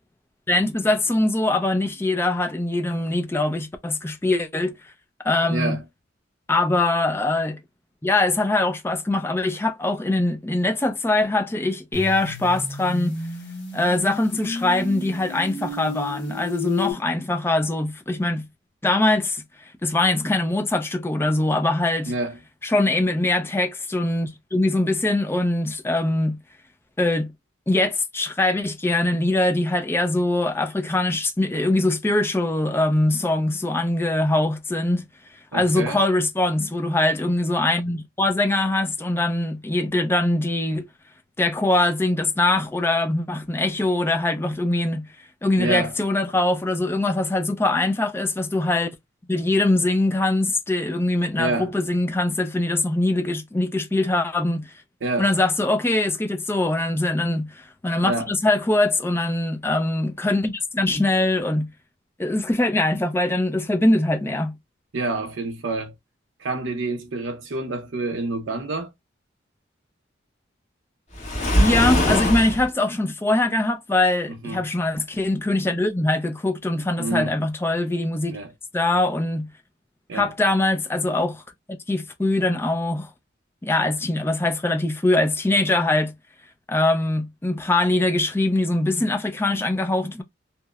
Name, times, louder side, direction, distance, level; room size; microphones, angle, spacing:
voice 1, 0.5-4.9 5.2-5.8 6.5-7.6 8.0-13.1 13.7-18.5 18.8-19.4 19.8-22.1 22.6-26.4 27.0-27.3 27.7-35.1 35.5-40.9 41.4-45.1 45.4-48.9 49.3-54.7 55.2-61.7 62.2-64.5 71.6-78.4 78.7-79.5 80.1-81.4 81.7-83.1 83.6-86.1 86.7-90.2, left 2 dB, 10° left, 0.3 m, -22 dB
voice 2, 5.5-5.8 22.1-22.4 35.5-36.0 45.6-45.9 51.4-51.7 55.0-55.3 58.0-58.3 64.9-65.9 66.4-68.9 74.3-74.7 77.0-77.4 78.3-78.5 80.1-80.3, right 2 dB, 75° right, 0.6 m, -27 dB
sound 1, 11.9-16.9, left 3 dB, 65° left, 0.8 m, -32 dB
Waves surf, 71.1-72.6, left 1 dB, 35° left, 1.1 m, -21 dB
2.8 x 2.0 x 2.3 m
head